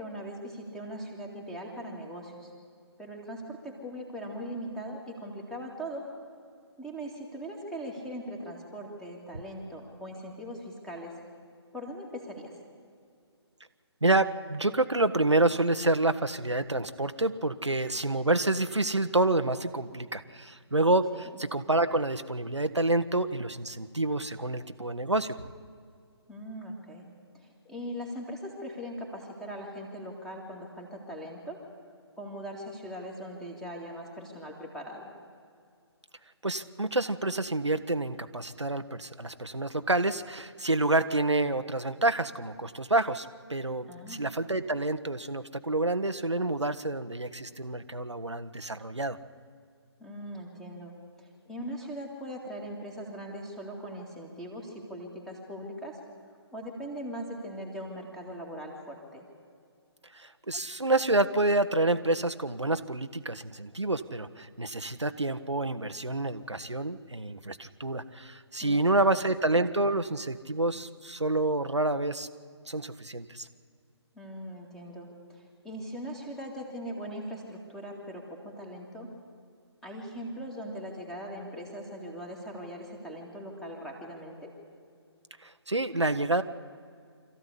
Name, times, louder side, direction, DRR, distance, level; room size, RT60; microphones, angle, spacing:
voice 1, 0.0-2.5 3.0-6.1 6.8-11.2 11.7-12.5 21.1-21.2 26.3-27.1 27.3-31.6 32.2-35.1 43.9-44.2 50.0-56.0 56.5-59.3 68.6-68.8 69.1-69.2 74.2-79.1 79.8-84.5, equal, 5° left, 0 dB, 2.4 m, -40 dB
voice 2, 14.0-25.4 36.4-49.2 60.1-72.3 72.7-73.5 85.4-86.4, right 2 dB, 85° right, 8 dB, 1.2 m, -28 dB
25.0 x 14.5 x 10.0 m, 2.2 s
figure-of-eight pair, 145°, 14 cm